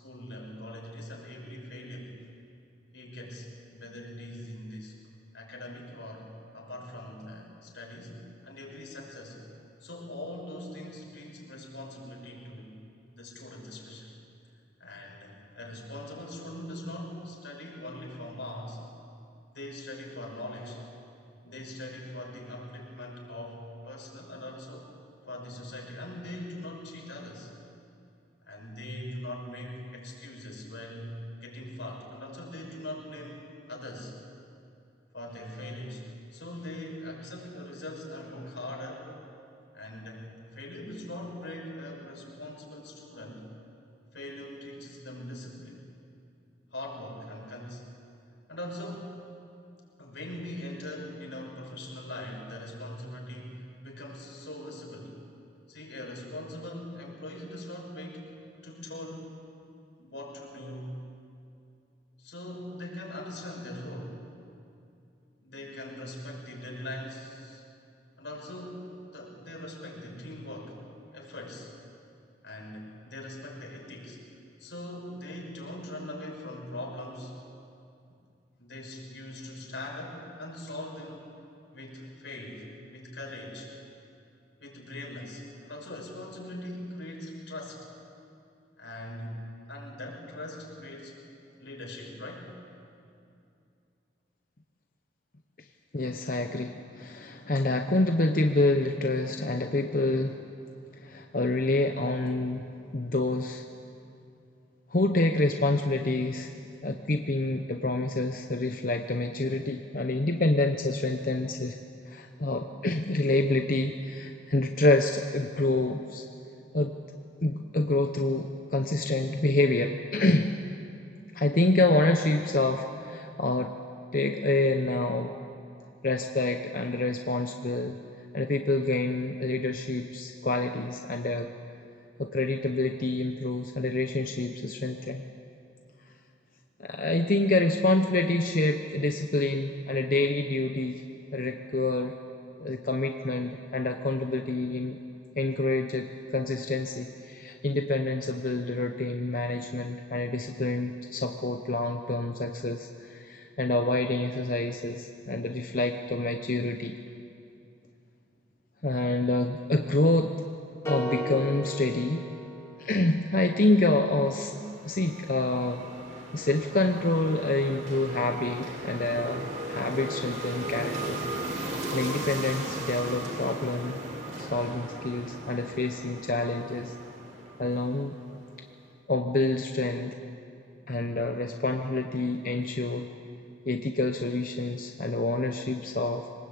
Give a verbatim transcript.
school level, college days, and every failure he gets, whether it is in this academic or apart from the studies, and every success. So all those things teach responsibility to the students especially. And a responsible student does not study only for marks, they study for knowledge, they study for the upliftment of personal and also for the society, and they do not cheat others, and they do not make excuses while getting fault, and also they do not blame others for their failures. So they accept the results and work harder. And failure does not break a responsible student. Failure teaches them discipline, hard work, and cons- and also when we enter in our professional life, the responsibility becomes so visible. See, a responsible employee does not wait to told what to do, so they can understand their role. They can respect the deadlines, and also the, they respect the teamwork efforts, and they respect the ethics. So they don't run away from problems, they s- used to stand up and solve them with faith, with courage, with braveness. And also responsibility creates trust, and and that trust creates leadership, right? Yes, I agree. And accountability build trust, and people uh, rely on those who take responsibilities. Uh, keeping the promises reflect the maturity, and independence strengthens uh, reliability, and trust grows uh, g- grow through consistent behavior. I think uh, ownerships of uh, take in uh, respect and responsible, and people gain leadership's qualities, and uh, creditability improves and relationships strengthen. I think a responsibility shape discipline, and a daily duty require uh, commitment and accountability in encourage uh, consistency. Independence of build routine management, and a discipline support long term success, and avoiding exercises and reflect the maturity, and uh, a growth uh, becomes steady. I think uh, uh, s- seek uh, self-control uh, improve habit, and uh, habit strengthen character, and independence develop problem solving skills, and facing challenges alone or build strength, and uh, responsibility ensure ethical solutions, and ownerships of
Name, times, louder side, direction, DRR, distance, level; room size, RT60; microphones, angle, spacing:
voice 1, 0.0-2.1 2.9-3.5 3.7-5.0 5.3-9.4 9.8-12.7 13.1-14.1 14.8-18.8 19.5-20.8 21.4-24.9 25.2-27.5 28.5-34.1 35.1-36.0 36.3-39.1 39.7-40.3 40.5-43.5 44.1-45.8 46.7-47.8 48.5-49.2 50.0-55.2 55.7-58.3 58.6-59.3 60.0-60.9 62.2-64.2 65.4-67.6 68.2-68.9 69.1-70.8 71.1-71.7 72.4-74.2 74.6-77.3 78.6-81.3 81.7-83.7 84.6-87.9 88.8-89.4 89.7-91.2 91.6-92.5, left 1 dB, 90° left, -1 dB, 6.3 m, -41 dB
voice 2, 95.9-100.4 100.9-103.6 104.9-106.5 106.8-111.8 112.1-116.2 116.7-116.9 117.4-120.5 121.3-123.7 124.1-125.3 126.0-128.0 128.3-131.5 132.2-135.2 136.8-141.0 141.3-142.1 142.6-145.0 145.4-156.9 158.8-160.3 160.9-162.2 162.8-164.5 164.8-165.9 166.3-171.3 171.9-174.0 174.4-177.0 177.6-178.1 179.1-180.1 180.9-183.1 183.7-186.3, left 2 dB, 50° left, 5 dB, 0.9 m, -27 dB
sound 1, 160.9-163.2, right 1 dB, 15° left, 2.3 m, -35 dB
sound 2, 164.0-178.4, right 1 dB, 45° right, 4.1 m, -37 dB
25.0 x 20.0 x 8.6 m, 2.6 s
head